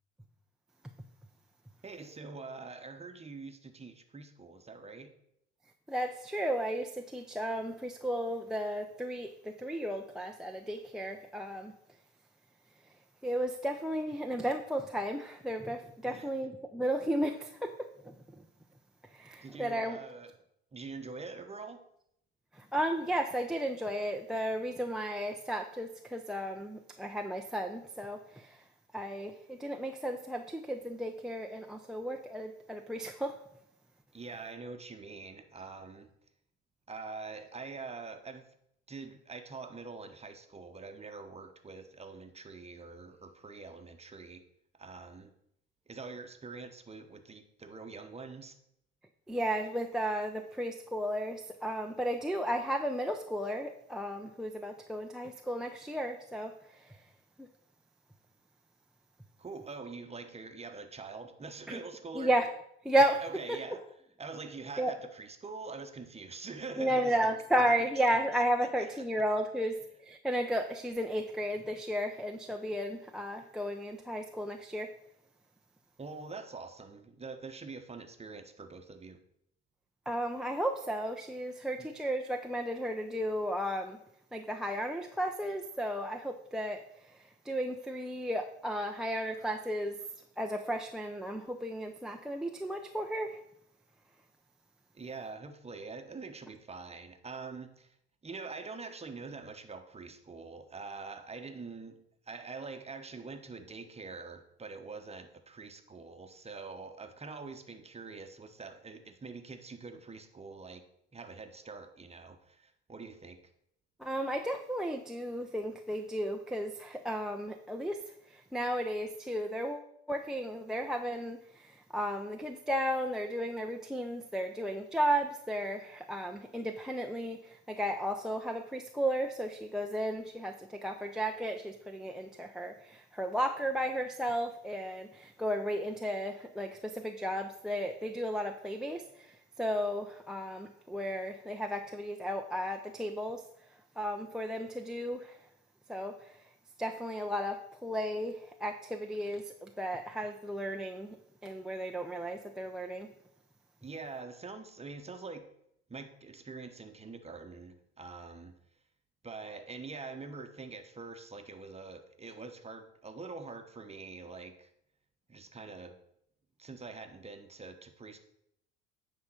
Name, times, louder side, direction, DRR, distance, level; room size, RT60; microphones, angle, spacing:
voice 1, 1.8-5.1 16.0-16.3 19.4-20.4 20.7-21.8 34.1-36.1 36.9-38.5 38.9-44.4 44.7-45.3 45.9-48.6 59.4-62.3 63.2-63.8 64.2-67.3 67.6-67.8 68.6-69.0 76.0-79.2 81.8-81.9 94.9-97.9 98.2-110.8 111.1-113.4 153.8-155.5 155.9-158.5 159.2-164.7 165.3-166.0 166.6-168.2, right 4 dB, 20° right, 8 dB, 1.1 m, -45 dB
voice 2, 5.9-11.7 13.2-18.1 19.1-20.0 22.5-28.6 28.9-33.4 49.3-57.0 57.4-57.5 61.7-61.8 62.1-62.5 62.8-63.2 63.5-63.6 64.8-64.9 66.8-74.9 80.1-84.0 84.3-90.0 90.4-93.4 114.0-118.0 118.3-143.4 144.0-145.4 145.9-146.3 146.8-151.2 151.4-153.1, equal, ahead, 2 dB, 0.6 m, -34 dB
9.5 x 3.8 x 5.7 m, 0.74 s
hypercardioid pair, 70°, 31 cm